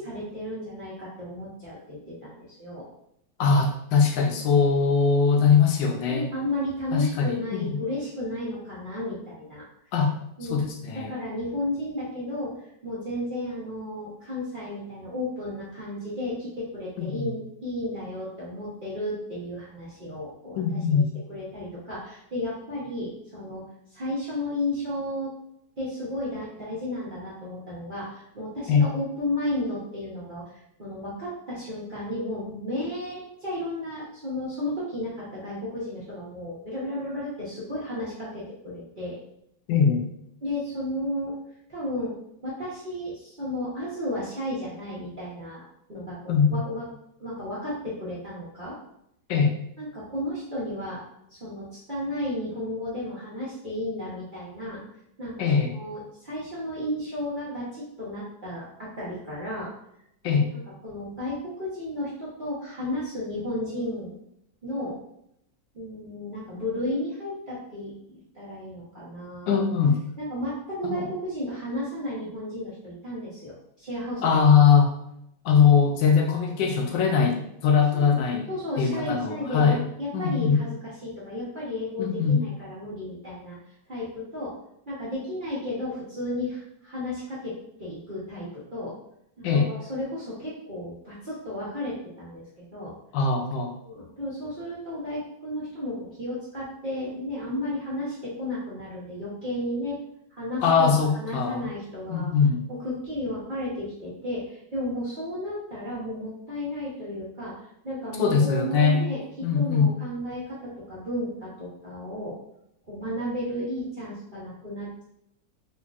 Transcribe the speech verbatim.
されてるんじゃないかって思っちゃうって言ってたんですよ。ああ、確かにそうなりますよね。あんまり楽し確かに。うくない、ん。嬉しくないのかなみたいな。あ、そうでうん。だかすね。ら日本人だけど、もう全然あの、関西みたいなオープンな感じで来てくれていい、うん。いいんだよって思ってるっていう話をこううん。私にしてくれたりとか、で、やっぱりその最初の印象ってすごい大大事なんだなと思ったのが、もう私がえ、オープンマインドっていうのが、この分かった瞬間にもうめっちゃいろんな、その、その時いなかった外国人の人がもうベラベラベラベラってすごい話しかけてくれて、ええ、で、その、多分、私、その、アズはシャイじゃないみたいなのが、こう、わ、うん。わ、なんか分かってくれたのか、ええ、なんかこの人には、その、拙い日本語でも話していいんだみたいな、なんかそええ、の、最初の印象がガチッとなったあたりから、ええ、なんかこの外国人の人と話す日本人の、うん、なんか部類に入ったって言ったらいいのかうんな。うん。なんか全く外あの、国人と話さない日本人の人いたんですよ。シェアハウスの中に。ああ、あの、全然コミュニケーション取れない、取ら、取らないっそうそう、ていうシャイ、シャ方の、イで、や、はい。やっうんうん。ぱり恥ずかしいとか、やっぱり英語できうんうん。ないから無理みたいなタイプと、なんかできないけど普通に話しかけていくタイプと、なんかわええ、それこそ結構バツッと分かれてたんですけど、ああ、はあ、うんでもそうすると外国の人もこう気を使ってね、あんまり話してこなくなるんで余計にね、話すああ、人とそっか。話さない人うんがうん。もうくっきり分かれてきてて、でももうそうなったらもうもったいないというか、なんか向そうですこうのよね。ね、うん人のうん。考え方とか文化とかをこう学べるいいチャンスがなくなっ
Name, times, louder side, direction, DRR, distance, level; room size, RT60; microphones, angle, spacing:
voice 1, 0.0-2.8 6.1-9.6 10.4-10.6 10.9-12.5 12.8-21.0 21.3-23.6 23.9-25.3 25.8-30.5 30.8-39.2 40.4-41.4 41.7-42.1 42.4-45.6 45.9-46.8 47.2-48.8 49.8-51.0 51.3-54.8 55.2-59.7 60.8-64.1 64.6-65.0 65.7-69.6 70.2-74.4 77.7-78.2 78.5-80.7 81.0-83.6 83.9-84.5 84.9-87.5 87.8-88.9 89.4-92.9 93.8-100.0 100.3-100.9 101.1-102.3 102.8-107.5 107.8-109.2 109.5-112.4 112.8-115.0, left 1 dB, 40° right, -9 dB, 0.8 m, -33 dB
voice 2, 3.4-6.3 6.9-7.8 9.9-10.1 10.5-11.1 17.0-17.1 20.6-21.1 28.7-28.8 39.7-40.0 46.3-46.6 49.3-49.5 55.4-55.7 60.2-60.5 69.5-70.0 70.8-71.0 74.2-74.9 75.4-78.5 78.8-79.8 80.1-80.6 82.0-82.4 89.4-89.7 93.1-93.7 100.6-101.7 102.1-102.6 108.2-109.1 109.4-109.9, left 6 dB, 85° left, 3 dB, 1.3 m, -21 dB
4.3 x 2.6 x 2.4 m, 0.77 s
omnidirectional pair, 2.0 m